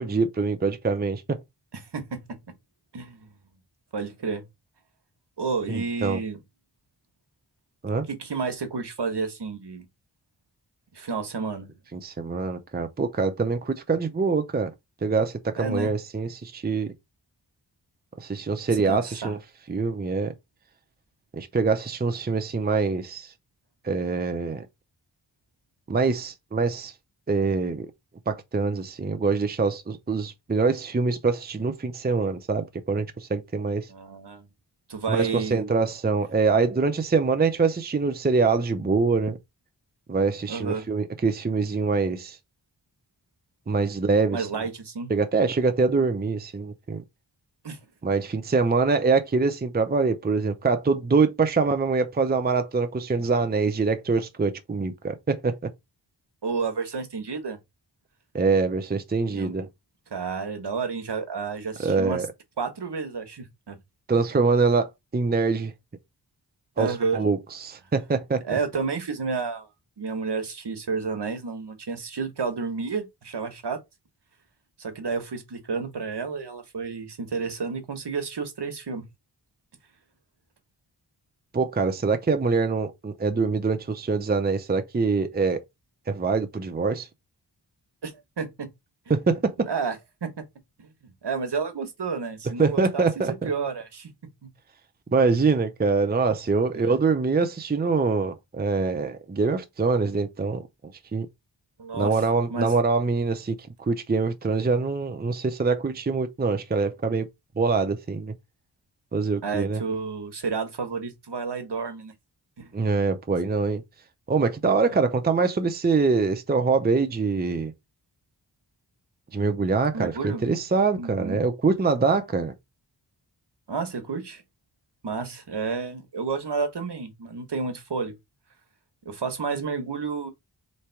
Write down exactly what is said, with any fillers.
dia pra mim praticamente. Pode crer. Ô, Então, e o hã? que, que mais você curte fazer assim de, de final de semana? Fim de semana, cara. Pô, cara, também curto ficar de boa, cara. Pegar, sentar com a É, mulher né? assim, assistir, assistir um seriado, assistir um Descansar. filme, é. A gente pegar, assistir uns filmes assim mais, é, mais, mais é, impactantes, assim. Eu gosto de deixar os, os- os melhores filmes pra assistir no fim de semana, sabe? Porque é quando a gente consegue ter mais, Ah, tu mais vai. concentração. É, aí durante a semana a gente vai assistindo os seriados de boa, né? Vai assistindo Aham. filme, aqueles filmezinhos mais, mais leves, Mais assim. light assim. Chega até, chega até a dormir, assim, no filme. Mas de fim de semana é aquele assim, pra valer. Por exemplo, cara, tô doido pra chamar minha mulher pra fazer uma maratona com o Senhor dos Anéis, Director's Cut comigo, cara. Ou a versão estendida? É, versão Eu. estendida. Cara, é da hora, hein? Já, ah, já assisti umas É, quatro vezes, acho. transformando ela em nerd aos Aham. poucos. É, eu também fiz minha, minha mulher assistir Senhor dos Anéis, não, não tinha assistido porque ela dormia, achava chato. Só que daí eu fui explicando pra ela e ela foi se interessando e conseguiu assistir os três filmes. Pô, cara, será que a mulher não é dormir durante o Senhor dos Anéis? Será que é, é válido pro divórcio? Ah, é, mas ela gostou, né? Se não gostasse, isso é pior, acho. Imagina, cara. Nossa, eu, eu dormi assistindo é, Game of Thrones, né? Então, acho que namorar Nossa, uma, mas namorar uma menina assim que curte Game of Thrones já não, não sei se ela ia curtir muito, não. Acho que ela ia ficar meio bolada, assim, né? Fazer o é quê, que né? o seriado favorito tu vai lá e dorme, né? É, pô, aí não, hein? Ô, mas que da hora, cara. Contar mais sobre esse, esse teu hobby aí de, de mergulhar, cara. Fiquei Mergulho? interessado, cara. É, Uhum. eu curto nadar, cara. Ah, você curte? Mas, é, eu gosto de nadar também, mas não tenho muito fôlego. Eu faço mais mergulho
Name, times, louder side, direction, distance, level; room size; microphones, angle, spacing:
voice 1, 0.0-1.4 5.7-6.2 7.8-8.0 11.9-14.7 15.0-16.9 18.2-19.4 19.7-20.3 21.3-23.3 23.8-24.7 25.9-26.9 27.3-27.9 28.3-33.9 35.1-39.4 40.1-42.4 43.7-44.5 45.1-47.0 48.0-55.7 58.3-59.7 61.8-62.3 64.1-65.7 66.8-67.4 67.6-68.4 81.5-85.6 86.1-87.1 89.1-89.7 92.6-93.5 95.1-100.6 101.1-101.3 102.0-107.3 107.6-108.3 109.1-109.8 112.7-113.8 114.3-117.7 119.3-122.5, right 4 dB, 20° right, 0.6 m, -24 dB
voice 2, 1.9-2.4 2.9-3.3 3.9-4.4 5.4-6.4 8.1-9.9 10.9-11.8 15.6-15.9 18.8-19.3 33.9-34.5 34.9-35.7 40.5-40.9 44.3-45.1 47.6-47.8 56.4-57.6 59.3-59.5 60.1-62.2 62.6-63.8 66.8-67.2 68.5-69.7 70.0-73.8 74.8-79.1 88.0-88.7 89.6-90.4 90.8-93.1 93.4-94.1 94.4-94.5 96.7-97.0 101.8-102.2 102.5-102.7 109.4-112.1 112.6-112.7 114.9-115.0 119.9-120.4 121.0-121.4 123.7-124.4 125.0-128.1 129.0-130.3, right 5 dB, 65° right, 1.1 m, -31 dB
3.3 x 3.3 x 4.4 m
wide cardioid pair, 70°, 44 cm